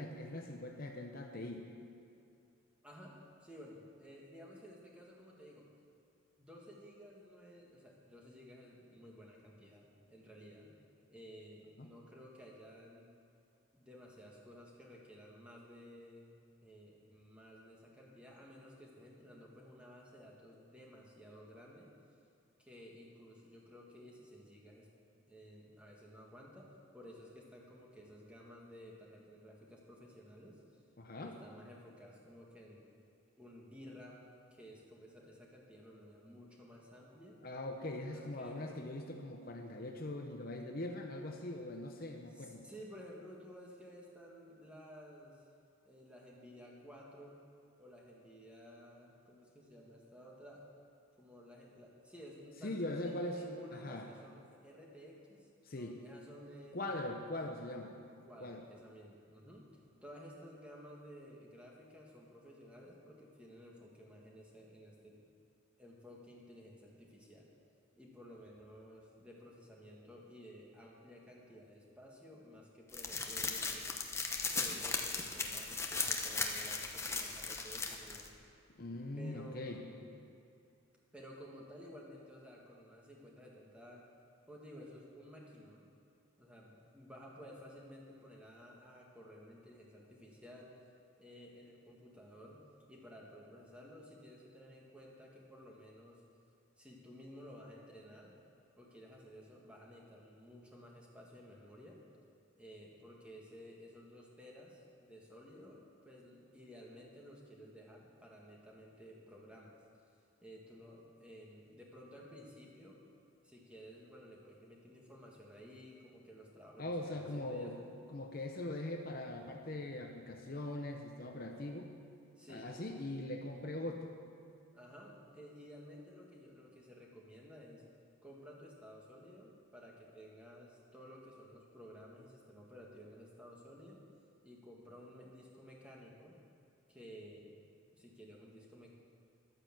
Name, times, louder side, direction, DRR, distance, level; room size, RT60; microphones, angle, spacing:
voice 1, 0.0-1.7 11.8-11.9 31.0-31.3 37.4-42.7 52.6-54.1 55.6-56.0 56.7-58.0 58.4-58.6 78.7-79.8 116.8-117.8 118.1-121.9 122.5-124.1, left 1 dB, 45° left, 3 dB, 0.8 m, -41 dB
voice 2, 2.8-5.7 6.4-10.8 11.1-13.1 13.7-21.9 22.6-24.9 25.3-30.6 31.2-32.8 33.4-37.4 37.9-38.8 42.3-45.4 45.8-47.4 47.8-50.6 51.2-55.5 55.8-56.8 58.2-59.7 60.0-65.2 65.8-67.5 67.9-74.0 74.5-78.4 79.2-80.1 81.1-84.0 84.5-85.9 86.4-90.7 91.2-92.6 92.9-96.2 96.8-98.3 98.8-102.0 102.6-109.8 110.4-113.0 113.4-117.9 122.4-122.7 124.7-127.8 128.2-134.0 134.4-136.4 136.9-137.6 137.9-138.9, equal, 5° right, -3 dB, 1.8 m, -54 dB
sound 1, 72.9-78.3, left 4 dB, 15° left, 0.8 m, -37 dB
11.5 x 9.7 x 7.6 m, 2.6 s
head